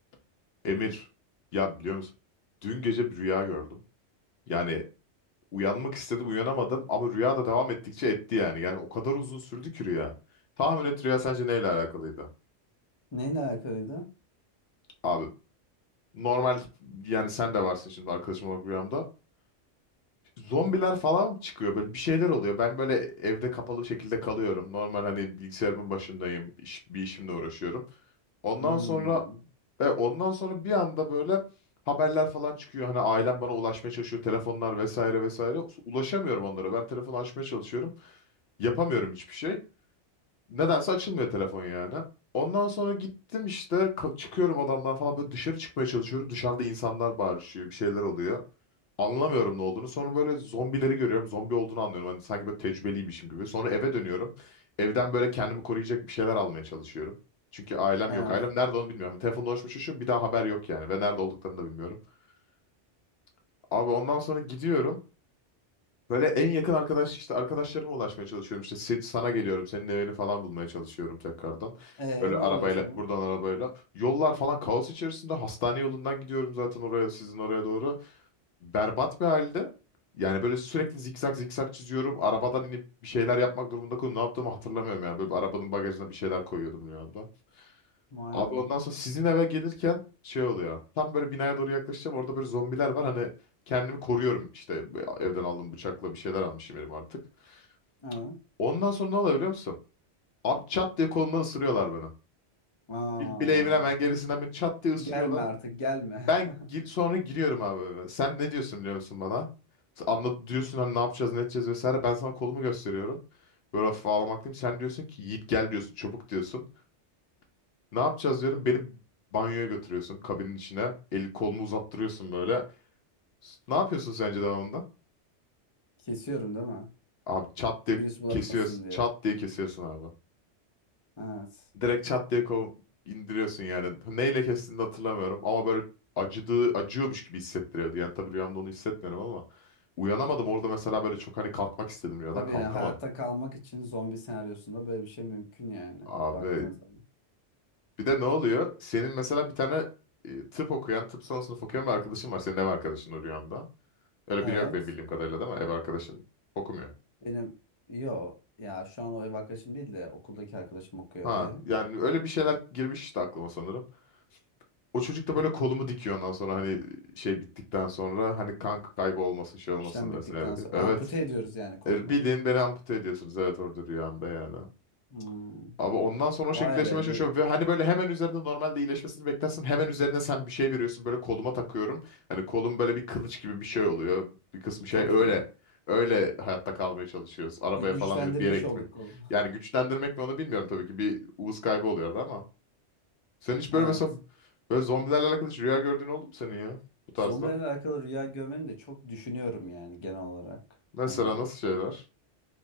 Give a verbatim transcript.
Emir, ya biliyor musun? Dün gece bir rüya gördüm. Yani uyanmak istedim, uyanamadım ama rüya da devam ettikçe etti yani. Yani o kadar uzun sürdü ki rüya. Tahmin et, rüya sence neyle alakalıydı? Neyle alakalıydı? Abi normal, yani sen de varsın şimdi arkadaşım olarak rüyamda. Zombiler falan çıkıyor, böyle bir şeyler oluyor. Ben böyle evde kapalı şekilde kalıyorum. Normal, hani bilgisayarımın başındayım, iş, bir işimle uğraşıyorum. Ondan sonra Hmm. e, ondan sonra bir anda böyle haberler falan çıkıyor. Hani ailem bana ulaşmaya çalışıyor, telefonlar vesaire vesaire. Ulaşamıyorum onlara. Ben telefonu açmaya çalışıyorum. Yapamıyorum hiçbir şey. Nedense açılmıyor telefon yani. Ondan sonra gittim işte, ka- çıkıyorum odamdan falan, böyle dışarı çıkmaya çalışıyorum. Dışarıda insanlar bağırışıyor, bir şeyler oluyor. Anlamıyorum ne olduğunu. Sonra böyle zombileri görüyorum. Zombi olduğunu anlıyorum. Hani sanki böyle tecrübeliymişim gibi. Sonra eve dönüyorum. Evden böyle kendimi koruyacak bir şeyler almaya çalışıyorum. Çünkü ailem yok. Ha. Ailem nerede onu bilmiyorum. Telefonla ulaşmaya çalışıyorum. Bir daha haber yok yani. Ve nerede olduklarını da bilmiyorum. Abi ondan sonra gidiyorum. Böyle en yakın arkadaş, işte arkadaşlarıma ulaşmaya çalışıyorum. İşte se- sana geliyorum. Senin evini falan bulmaya çalışıyorum tekrardan. Ee, Böyle ne oluyor arabayla, sonra? buradan arabayla. Yollar falan kaos içerisinde. Hastane yolundan gidiyorum zaten oraya, sizin oraya doğru. Berbat bir halde. Yani böyle sürekli zikzak zikzak çiziyorum. Arabadan inip bir şeyler yapmak durumunda kalıyorum. Ne yaptığımı hatırlamıyorum yani. Böyle bir arabanın bagajına bir şeyler koyuyordum bir anda. Vay Abi be. ondan sonra sizin eve gelirken şey oluyor. Tam böyle binaya doğru yaklaşacağım. Orada böyle zombiler var. Hani kendimi koruyorum işte. Evden aldığım bıçakla bir şeyler almışım benim artık. Ha. Ondan sonra ne oluyor biliyor musun? Abi çat diye kolumdan ısırıyorlar beni. Bil- Bileğimin Aa. hemen gerisinden beni çat diye Gelme ısırıyorlar. artık gelme. Ben git sonra giriyorum abi eve. Sen ne diyorsun biliyor musun bana? Sen anlat diyorsun, hani ne yapacağız ne edeceğiz vesaire. Ben sana kolumu gösteriyorum. Böyle hafif ağlamaktayım. Sen diyorsun ki Yiğit gel diyorsun, çabuk diyorsun. Ne yapacağız diyorum. Beni banyoya götürüyorsun, kabinin içine. El kolumu uzattırıyorsun böyle. Ne yapıyorsun sence devamında? Kesiyorum değil mi? Abi çat diye Virüs bulaşmasın kesiyorsun. diye. Çat diye kesiyorsun abi. Evet. Direkt çat diye kov indiriyorsun yani. Neyle kestiğini de hatırlamıyorum ama böyle acıdığı, acıyormuş gibi hissettiriyordu. Yani tabii rüyamda onu hissetmiyorum ama uyanamadım orada mesela, böyle çok hani kalkmak istedim rüyadan, Tabii yani kalkamadım. hayatta kalmak için zombi senaryosunda böyle bir şey mümkün yani. Baktığın Abi zaman. bir de ne oluyor? Senin mesela bir tane e, tıp okuyan, tıp son sınıf okuyan bir arkadaşın var. Senin ev arkadaşın o rüyanda. Öyle biri yok benim Evet. bildiğim kadarıyla, değil mi? Ev arkadaşın okumuyor. Benim yo ya şu an o ev arkadaşım değil de okuldaki arkadaşım okuyor Ha, diye. yani öyle bir şeyler girmiş işte aklıma sanırım. O çocuk da böyle kolumu dikiyor ondan sonra, hani şey bittikten sonra, hani kan kaybı olmasın, şey olmasın İşlem bittikten vesaire. sonra Evet. ampute ediyoruz yani E, kolunu. Bildiğin beni ampute ediyorsunuz. Evet, orada rüyamda yani. Hmm. Abi ondan sonra o şekilde Vay yaşamaya be çalışıyorum. bir Ve hani böyle hemen üzerinde, normalde iyileşmesini beklersin. Hemen üzerine sen bir şey veriyorsun. Böyle koluma takıyorum. Hani kolum böyle bir kılıç gibi bir şey oluyor. Bir kısmı şey çok iyi. öyle. Öyle hayatta kalmaya çalışıyoruz. Arabaya falan binip bir yere Güçlendirmiş gitmek. olduk kolu. Yani güçlendirmek mi onu bilmiyorum tabii ki. Bir uğuz kaybı oluyor ama. Sen hiç böyle mesela Evet. böyle zombilerle alakalı hiç rüya gördüğün oldu mu senin ya? Bu tarzda. Zombilerle alakalı rüya görmeni de çok düşünüyorum yani genel olarak. Mesela Hani nasıl şeyler?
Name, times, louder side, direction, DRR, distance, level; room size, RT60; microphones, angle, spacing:
voice 1, 0.6-1.0 1.5-2.1 2.6-3.8 4.5-4.8 5.5-10.1 10.6-12.3 15.0-15.3 16.1-19.0 20.4-27.8 28.4-29.2 29.8-31.4 31.9-38.1 38.6-39.6 40.5-42.0 42.3-48.4 49.0-57.1 57.5-62.0 63.7-65.0 66.1-71.9 72.2-77.9 78.6-79.7 80.2-87.3 88.3-93.3 93.7-97.2 97.5-97.6 98.6-99.7 100.4-102.1 103.2-105.4 106.3-109.5 110.0-113.2 113.7-116.6 117.9-118.9 119.3-122.6 123.4-124.8 127.3-128.0 128.3-130.1 131.8-132.7 133.1-135.8 136.2-139.4 140.0-142.9 146.1-146.7 148.0-149.8 150.2-153.7 154.3-156.2 156.7-156.9 161.2-163.8 164.9-167.5 167.7-171.0 171.9-174.7 175.8-184.3 184.6-185.4 185.9-188.6 189.3-192.4 193.4-194.2 194.7-196.8 197.1-197.5 201.0-202.0, left 3 dB, 65° left, 4 dB, 0.8 m, -29 dB
voice 2, 13.1-14.1 28.6-29.3 58.1-58.4 72.0-73.0 88.1-88.7 98.0-98.4 102.9-103.9 105.0-106.5 126.0-126.9 128.0-129.0 131.2-131.6 142.3-146.9 154.4-154.7 157.2-157.5 157.9-158.3 158.6-161.6 169.8-172.1 175.1-175.7 176.5-177.2 184.9-185.4 187.8-189.3 193.7-194.0 197.2-200.6 201.1-201.3, equal, 40° left, 2 dB, 0.4 m, -35 dB
3.0 x 2.0 x 2.6 m, 0.30 s
omnidirectional pair, 1.2 m